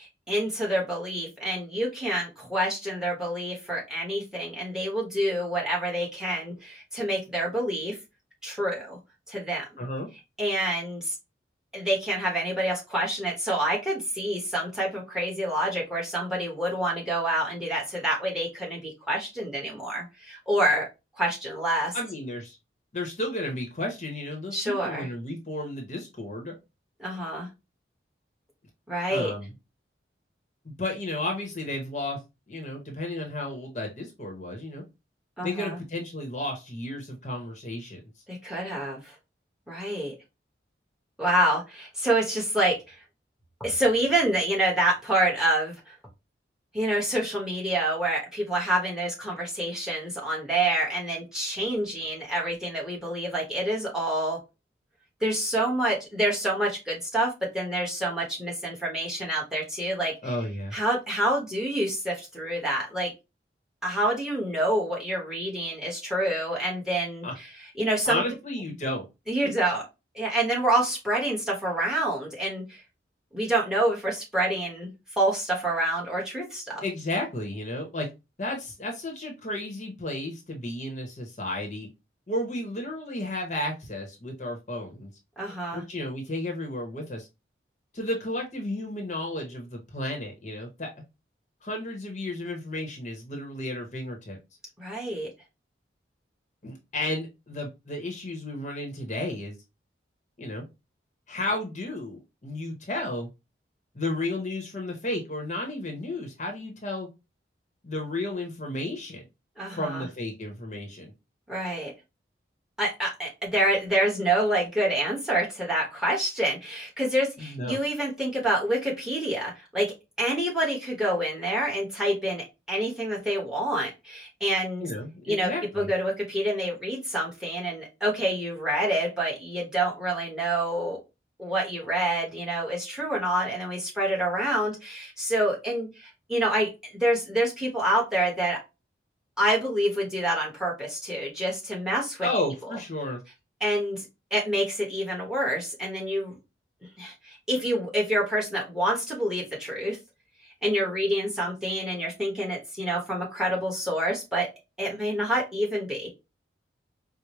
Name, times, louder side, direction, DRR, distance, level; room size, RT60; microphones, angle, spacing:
voice 1, 0.0-8.0 8.4-9.0 9.3-9.8 10.4-11.2 11.7-20.9 21.2-22.0 24.5-25.1 27.0-27.5 28.9-29.3 35.4-35.8 38.3-39.1 39.7-40.1 41.2-43.0 43.6-45.9 46.7-54.4 55.2-60.3 60.7-63.1 63.8-67.5 67.8-68.2 69.3-69.8 70.1-72.8 73.3-74.9 75.2-76.8 85.4-85.8 94.8-95.3 109.6-110.1 111.5-111.9 112.8-124.9 125.3-131.0 131.4-138.6 139.4-142.3 143.6-144.1 144.3-146.4 147.0-150.0 150.6-154.5 154.8-156.1, right 1 dB, 5° right, -2 dB, 1.0 m, -27 dB
voice 2, 9.8-10.1 21.9-22.6 22.9-26.6 29.1-29.5 30.8-32.2 32.5-34.8 35.4-38.0 60.2-60.7 67.2-67.4 68.0-69.0 76.8-78.1 78.4-81.9 82.3-85.1 85.7-87.3 87.9-90.9 91.6-94.4 96.6-99.6 100.4-100.6 101.3-103.3 103.9-107.1 107.8-109.2 109.7-111.1 117.4-117.8 124.8-125.9 142.2-143.2, left 1 dB, 40° left, 2 dB, 0.9 m, -33 dB
4.7 x 2.1 x 2.9 m, 0.25 s
head